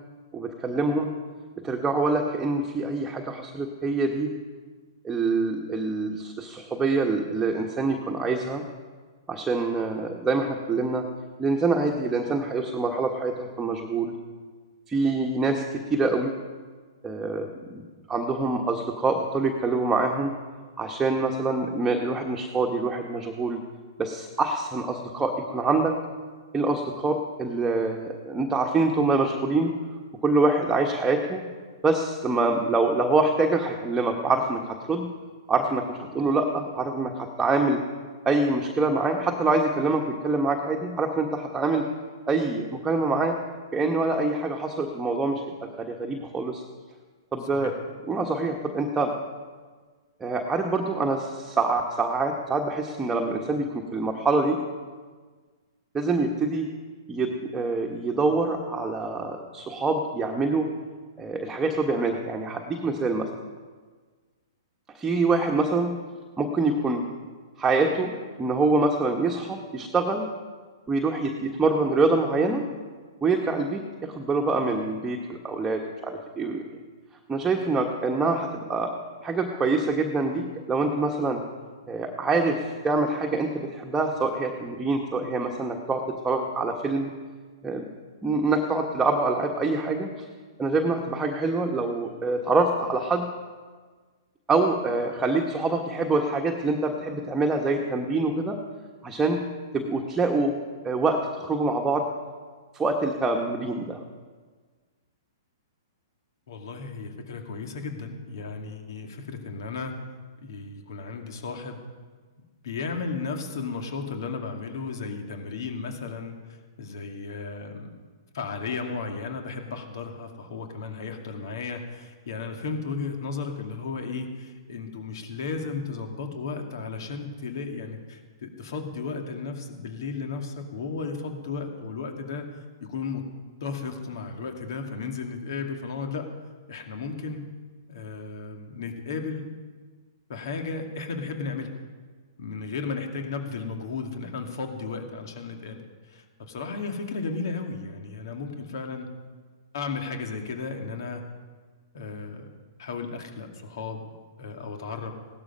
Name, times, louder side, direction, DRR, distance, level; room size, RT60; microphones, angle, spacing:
voice 1, 0.3-1.1 1.6-4.3 5.0-8.6 9.3-11.0 11.4-14.1 14.9-16.3 17.0-20.3 20.8-23.6 24.0-25.9 26.5-29.7 30.2-31.4 31.8-35.1 35.5-37.8 38.2-41.8 42.3-43.3 43.7-45.4 45.8-46.6 47.3-47.7 48.1-49.1 50.2-54.6 55.9-56.7 57.1-60.7 61.2-63.3 64.9-65.9 66.4-67.0 67.6-68.1 68.4-70.3 70.9-72.6 73.2-76.6 77.3-78.9 79.2-81.4 81.9-87.1 87.6-87.8 88.2-90.2 90.6-93.3 94.5-98.6 99.0-99.4 99.7-100.5 100.8-102.1 102.7-104.0, right 3 dB, 15° right, 1 dB, 1.4 m, -25 dB
voice 2, 106.5-109.9 110.4-111.8 112.6-118.0 118.3-132.5 132.9-133.2 133.6-136.3 136.7-137.5 137.9-139.5 140.3-141.7 142.4-149.1 149.7-151.2 151.9-152.5 152.8-155.1, left 4 dB, 65° left, 4 dB, 2.4 m, -34 dB
17.0 x 12.5 x 5.5 m, 1.5 s
hypercardioid pair, 120°, 2 cm